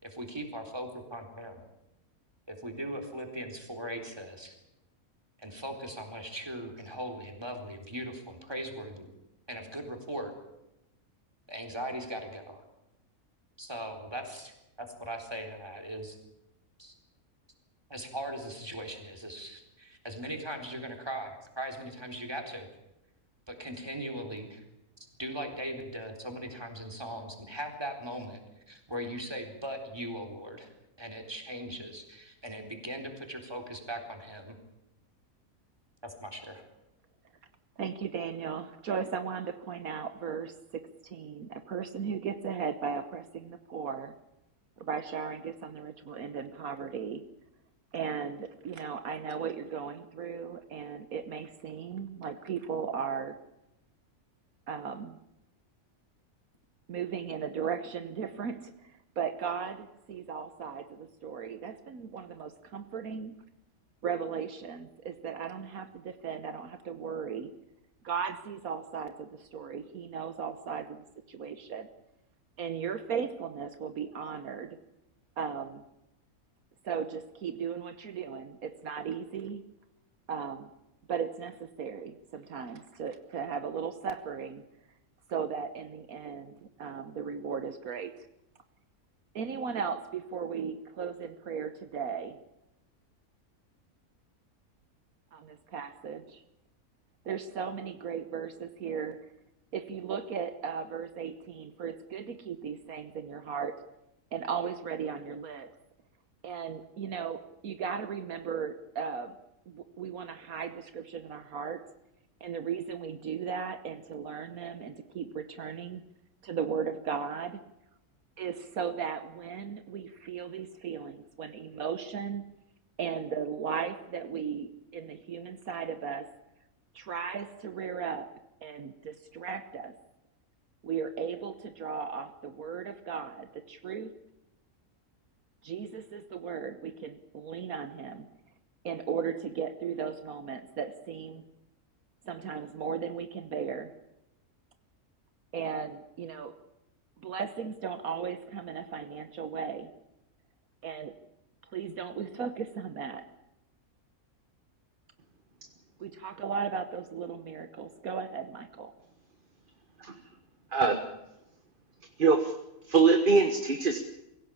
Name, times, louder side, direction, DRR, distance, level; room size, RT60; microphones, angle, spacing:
voice 1, 0.0-1.6 2.5-4.5 5.4-9.1 9.5-10.3 11.5-12.6 13.6-14.5 14.8-16.2 16.8-16.9 17.9-22.7 23.5-24.6 25.2-28.4 28.7-30.7 31.0-34.6 36.0-36.6, right 1 dB, 15° right, 4 dB, 4.0 m, -39 dB
voice 2, 37.8-44.1 44.8-47.2 47.9-53.4 54.7-55.2 56.9-63.3 64.0-67.5 68.0-71.9 72.6-74.8 75.4-75.8 76.8-79.6 80.3-80.7 81.1-84.6 85.3-88.3 89.3-92.4 95.3-96.4 97.2-99.3 99.7-103.8 104.3-105.8 106.4-109.4 109.7-111.8 112.4-116.0 116.4-117.6 118.4-122.4 123.0-126.3 126.9-128.3 128.6-129.9 130.8-134.1 135.6-138.3 138.8-141.4 142.2-143.9 145.5-146.5 147.2-149.9 150.8-151.1 151.6-153.3 156.0-158.9, right 7 dB, 75° right, 10 dB, 1.5 m, -36 dB
voice 3, 162.2-162.5 162.9-164.0, right 4 dB, 35° right, 6 dB, 1.6 m, -23 dB
24.0 x 16.5 x 8.6 m, 0.90 s
omnidirectional pair, 1.5 m